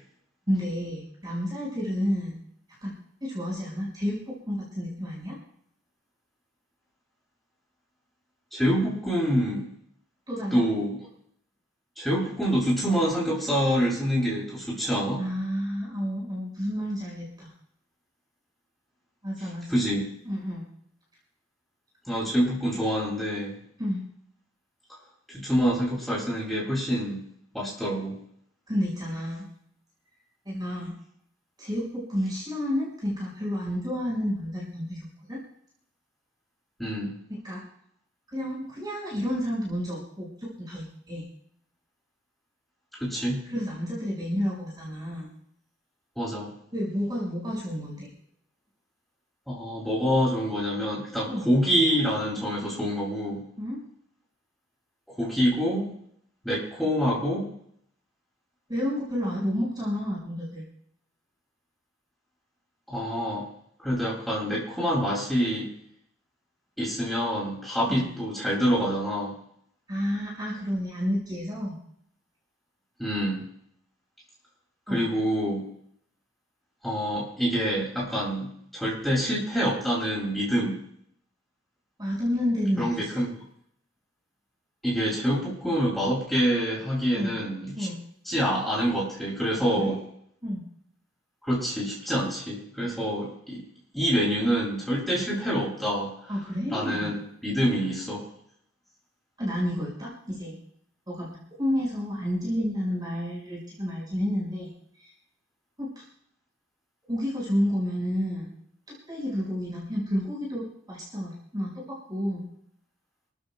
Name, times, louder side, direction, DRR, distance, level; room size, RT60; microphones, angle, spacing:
voice 1, 0.5-2.4 2.8-2.9 3.2-4.2 4.5-5.4 10.3-10.6 15.2-17.5 19.2-19.7 20.2-20.7 23.8-24.0 28.7-29.5 30.5-30.9 31.6-35.4 37.4-37.6 38.3-41.3 43.5-45.3 46.7-48.1 51.3-51.5 53.6-53.8 58.7-60.7 67.9-68.0 69.9-71.8 74.9-75.1 82.0-83.2 87.1-87.4 87.8-88.0 89.8-90.0 90.4-90.6 96.3-97.1 99.4-100.6 101.1-104.7 105.0-105.1 105.8-105.9 107.1-108.5 109.1-112.5, equal, 20° right, -6 dB, 5.4 m, -30 dB
voice 2, 8.5-9.7 10.5-11.0 12.0-15.2 19.7-20.1 22.0-23.6 25.3-27.2 27.5-28.2 36.8-37.1 43.0-43.4 46.1-46.5 49.5-53.4 55.1-55.9 56.4-57.5 62.9-63.5 63.8-65.7 66.8-69.4 73.0-73.5 74.9-75.6 76.8-80.8 82.8-83.4 84.8-87.9 88.2-90.0 91.4-93.6 93.9-96.1 96.7-98.2, equal, ahead, -7 dB, 7.4 m, -26 dB
29.5 x 14.0 x 2.3 m, 0.69 s
head